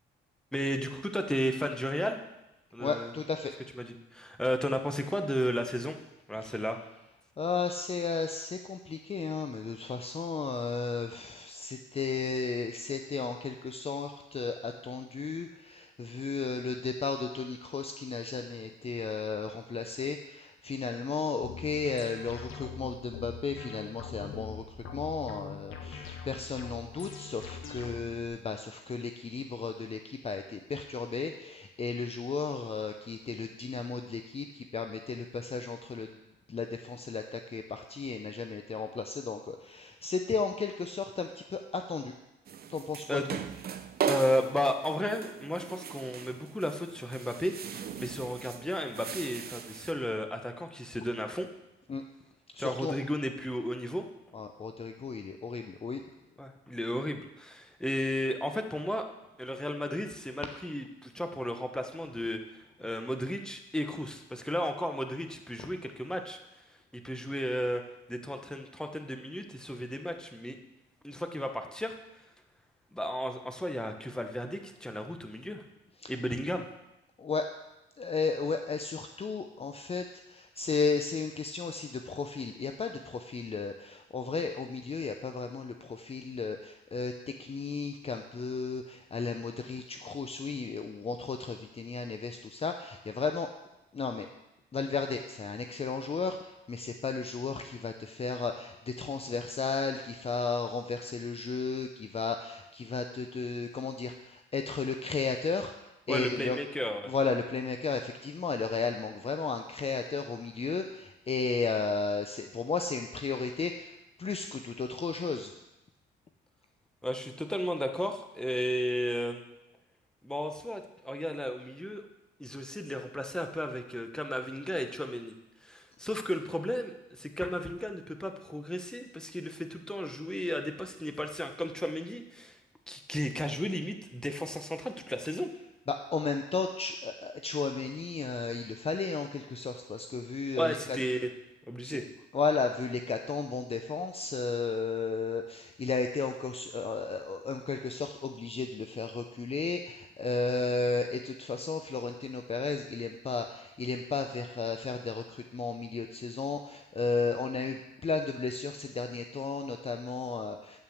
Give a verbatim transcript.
Mais du coup, toi, t'es fan du Real? Ouais, Euh, tout à c'est ce que fait. tu m'as dit. Euh, t'en as pensé quoi de la saison? Voilà, celle-là. Ah, c'est euh, c'est compliqué, hein, mais de toute façon, euh, c'était c'était en quelque sorte euh, attendu, vu euh, le départ de Tony Kroos qui n'a jamais été euh, remplacé. Finalement, ok, euh, le recrutement de Mbappé, finalement, c'est un bon recrutement, euh, personne n'en doute, sauf que, bah, sauf que l'équilibre de l'équipe a été perturbé et le joueur euh, qui était le dynamo de l'équipe, qui permettait le passage entre le la défense et l'attaque est partie et n'a jamais été remplacée. Donc, euh, c'était en quelque sorte un petit peu attendu. T'en penses quoi, Euh, toi? euh, bah, en vrai, moi, je pense qu'on met beaucoup la faute sur Mbappé. Mais si on regarde bien, Mbappé est un des seuls euh, attaquants qui se donne à fond. Hmm. Tu vois, Surtout, Rodrigo n'est plus au haut niveau. ah, Rodrigo, il est horrible. Oui. Ouais, il est horrible. Et en fait, pour moi, le Real Madrid s'est mal pris, tu vois, pour le remplacement de euh, Modric et Kroos. Parce que là encore, Modric il peut jouer quelques matchs. Il peut jouer euh, des trentaines, trentaines de minutes et sauver des matchs. Mais une fois qu'il va partir, bah, en, en soi, il n'y a que Valverde qui tient la route au milieu. Et Bellingham. Ouais, et, ouais, et surtout, en fait, c'est, c'est une question aussi de profil. Il n'y a pas de profil. euh, En vrai, au milieu, il n'y a pas vraiment le profil euh, euh, technique, un peu à la Modric, Kroos, oui, ou entre autres Vitinha, Neves, tout ça. Il y a vraiment. Non, mais Valverde, c'est un excellent joueur, mais c'est pas le joueur qui va te faire des transversales, qui va renverser le jeu, qui va, qui va te, te- comment dire, être le créateur. Ouais, le Et le, playmaker. Ouais. voilà, le playmaker, effectivement, et le Real manque vraiment un créateur au milieu. Et euh, c'est- pour moi, c'est une priorité plus que toute autre chose. Ouais, je suis totalement d'accord. Et euh, bon, en soi, regarde là au milieu, ils ont essayé de les remplacer un peu avec euh, Kamavinga et Tchouaméni. Sauf que le problème, c'est que Kamavinga ne peut pas progresser parce qu'il le fait tout le temps jouer à des postes qui n'est pas le sien. Comme Tchouaméni, qui, qui, qui a joué limite défenseur central toute la saison. Bah, en même temps, Ch- euh, Tchouaméni, euh, il le fallait en quelque sorte, parce que vu euh, Ouais, les, c'était obligé. voilà, vu l'hécatombe en défense, euh, il a été en, cos- euh, en quelque sorte obligé de le faire reculer. Euh, et de toute façon, Florentino Pérez, il aime pas, il aime pas faire, euh, faire des recrutements en milieu de saison. Euh, on a eu plein de blessures ces derniers temps, notamment. euh,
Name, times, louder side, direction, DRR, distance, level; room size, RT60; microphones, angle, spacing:
voice 1, 0.5-2.2 2.7-3.1 3.8-6.0 6.3-6.8 43.1-43.3 44.1-51.5 52.6-54.0 56.4-59.1 59.4-62.4 62.8-66.4 66.9-67.8 68.1-70.6 71.0-71.9 72.9-75.6 76.1-76.7 106.1-107.1 117.0-119.4 120.2-122.0 122.4-125.3 125.6-132.6 132.9-135.5 140.6-141.3 141.7-142.1, equal, 5° left, 5 dB, 1.1 m, -33 dB
voice 2, 2.8-3.5 6.4-6.5 7.4-36.2 36.5-42.1 42.7-43.2 51.9-52.0 52.5-53.0 54.3-56.0 76.0-76.1 77.2-77.5 78.0-93.5 93.9-94.3 94.7-105.7 106.1-106.6 107.1-115.5 135.9-141.0 141.8-142.0 142.3-160.8, left 4 dB, 30° left, 6 dB, 0.6 m, -34 dB
sound 1, 21.4-28.3, left 7 dB, 90° left, 1.1 m, -43 dB
sound 2, 42.5-49.9, right 8 dB, 50° right, 0.7 m, -38 dB
8.8 x 5.7 x 6.4 m, 0.92 s
cardioid pair, 90°, 20 cm